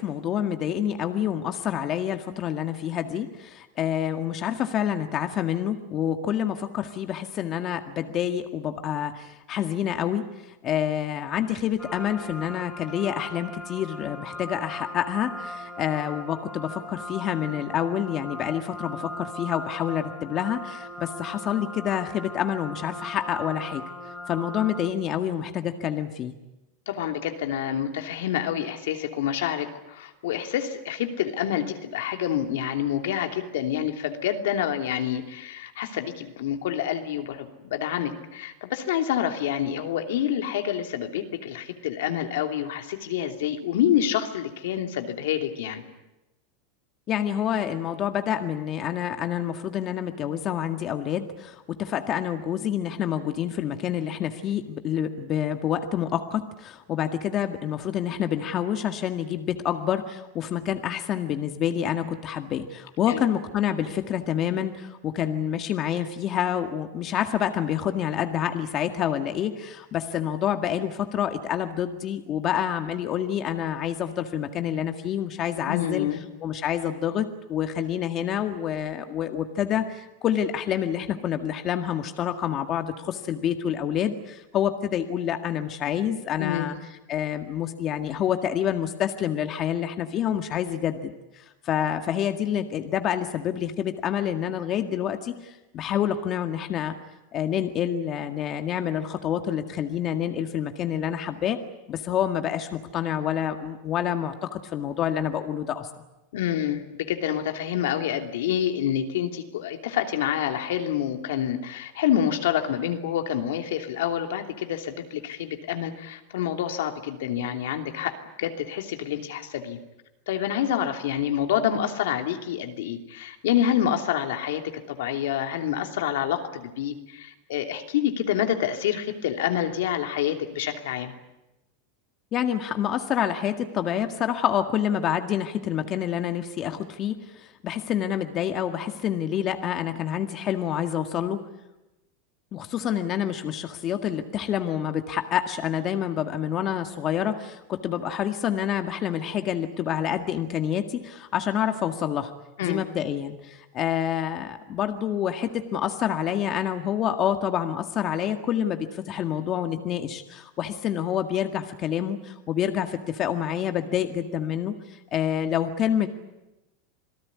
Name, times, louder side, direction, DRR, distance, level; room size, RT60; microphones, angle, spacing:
voice 1, 0.0-23.9 24.3-26.3 47.1-76.1 76.4-86.8 87.1-97.0 97.3-101.6 101.9-105.9 132.3-141.4 142.5-152.3 152.6-166.1, left 10 dB, 35° left, 6 dB, 1.9 m, -28 dB
sound 1, 11.8-24.9, left 1 dB, 10° left, 4.1 m, -39 dB
voice 2, 26.9-45.8 63.1-63.2 75.7-76.2 86.4-86.8 106.3-119.8 120.3-131.1 152.6-152.8, left 10 dB, 80° left, 5 dB, 2.9 m, -27 dB
27.0 x 18.0 x 9.7 m, 0.97 s
supercardioid pair, 130°, 0 cm